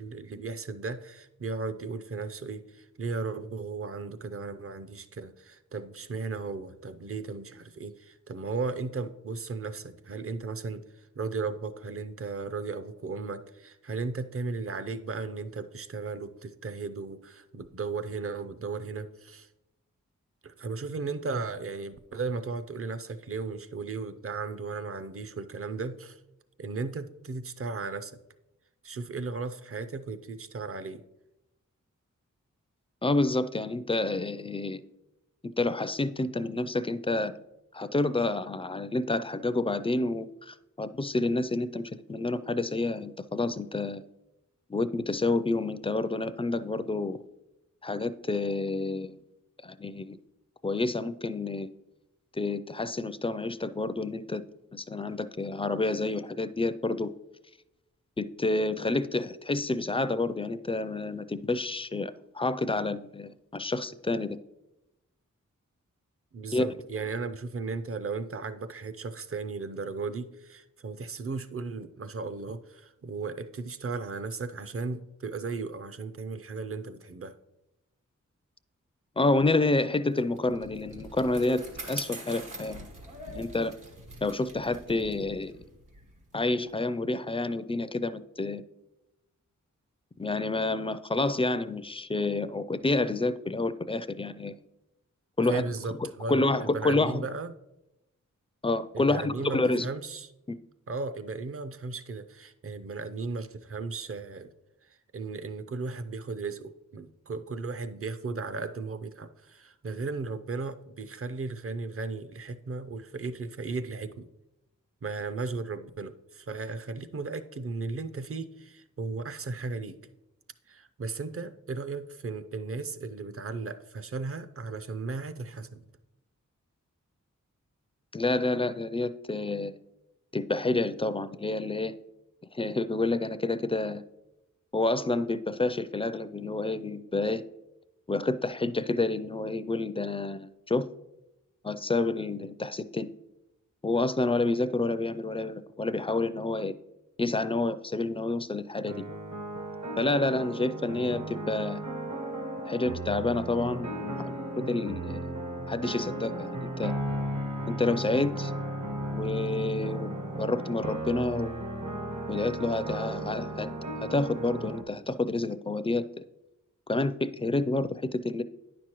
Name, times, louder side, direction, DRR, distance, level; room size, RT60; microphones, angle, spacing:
voice 1, 0.0-19.5 20.4-26.2 26.6-28.2 28.8-31.0 66.3-77.4 95.4-97.5 98.9-100.3 100.9-104.5 104.9-114.3 115.0-120.0 120.7-125.9, right 4 dB, 45° right, 12 dB, 0.5 m, -36 dB
voice 2, 33.0-34.8 35.6-37.3 37.7-44.0 44.7-47.2 47.8-49.2 49.6-50.2 50.6-51.7 52.3-54.4 54.7-57.1 58.2-64.4 66.5-66.7 79.2-82.9 83.3-83.7 84.2-85.5 86.3-88.6 90.2-94.6 95.4-95.6 96.3-97.2 98.6-99.9 100.5-100.6 128.1-129.7 130.3-132.0 132.5-134.0 134.7-137.4 138.1-140.9 141.6-143.1 143.8-146.7 147.2-149.0 150.0-151.8 152.7-155.3 155.7-156.9 157.7-158.5 159.1-161.6 162.3-163.7 164.0-166.1 166.9-168.4, left 2 dB, 20° left, 13 dB, 0.4 m, -29 dB
Bicycle, 80.2-86.9, right 2 dB, 80° right, 1.5 m, -44 dB
sound 1, 148.9-164.8, right 1 dB, 65° right, 1.0 m, -35 dB
9.6 x 6.1 x 3.0 m, 0.92 s
cardioid pair, 45°, 31 cm